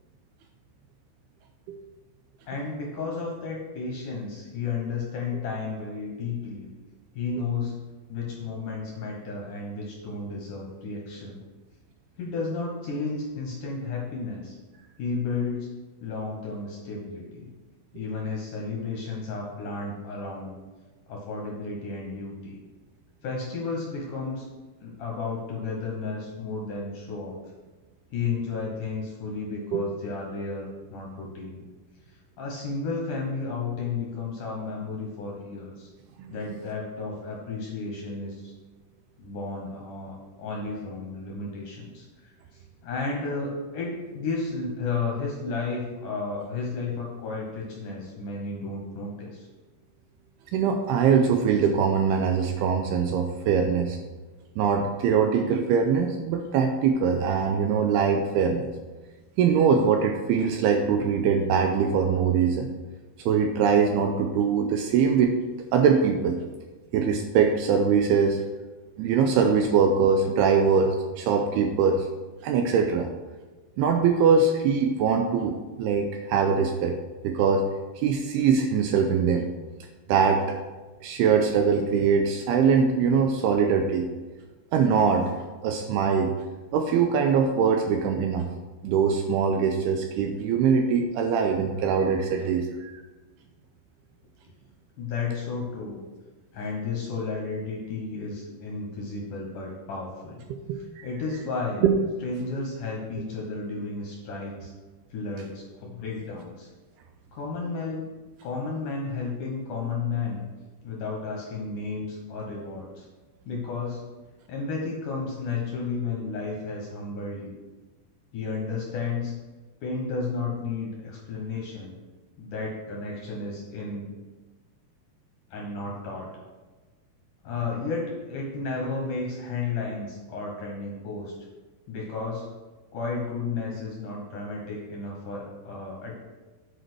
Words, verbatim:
And because of that patience, he understands time very deeply. He knows which moments matter and which don't deserve reaction. He does not change instant happiness. He builds long-term stability. Even his celebrations are planned around affordability and duty. Festivals becomes about togetherness more than show off. He enjoy things fully because they are rare, not routine. A single family outing becomes our memory for years. That depth of appreciation is born uh, only from limitations, and uh, it gives uh, his life uh, his life a quiet richness many don't notice. You know, I also feel the common man has a strong sense of fairness, not theoretical fairness, but practical and you know, live fairness. He knows what it feels like to treated badly for no reason, so he tries not to do the same with other people. He respects services, you know, service workers, drivers, shopkeepers, and et cetera. Not because he want to like have a respect, because he sees himself in them. That shared struggle creates silent, you know, solidarity. A nod, a smile, a few kind of words become enough. Those small gestures keep humanity alive in crowded cities. That's so true, and this solidarity is invisible but powerful. It is why strangers help each other during strikes, floods, or breakdowns. Common men, common men helping common men without asking names or rewards, because empathy comes naturally when life has humbled you. He understands pain does not need explanation. That connection is in and not taught. Uh, yet it never makes headlines or trending posts because quiet goodness is not dramatic enough for uh,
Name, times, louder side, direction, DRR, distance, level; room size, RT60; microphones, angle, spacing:
voice 1, 2.5-6.7 7.2-7.8 8.1-11.4 12.2-14.6 15.0-15.7 16.0-17.5 17.9-20.6 21.1-22.6 23.2-24.5 24.8-27.4 28.1-31.6 32.1-35.9 36.3-38.5 39.2-49.5 95.0-96.0 96.5-100.4 101.0-101.8 102.2-104.7 105.1-106.7 107.3-108.1 108.4-110.4 110.8-113.1 113.5-114.0 114.5-117.5 118.3-119.3 119.8-121.9 122.4-124.1 125.5-126.3 127.4-131.3 131.9-132.5 132.9-136.2, left 4 dB, 65° left, -1 dB, 2.1 m, -33 dB
voice 2, 36.2-36.6 50.5-54.0 54.6-58.7 59.4-62.7 63.2-65.4 65.7-66.4 66.9-68.4 69.0-72.1 72.4-73.1 73.8-77.0 77.2-77.7 78.0-79.5 80.1-80.6 81.0-84.1 84.7-85.3 85.6-86.3 86.7-88.5 88.8-92.9 100.7-101.0 101.8-102.0, right 6 dB, 85° right, 5 dB, 2.3 m, -22 dB
8.8 x 5.1 x 6.2 m, 1.3 s
omnidirectional pair, 5.1 m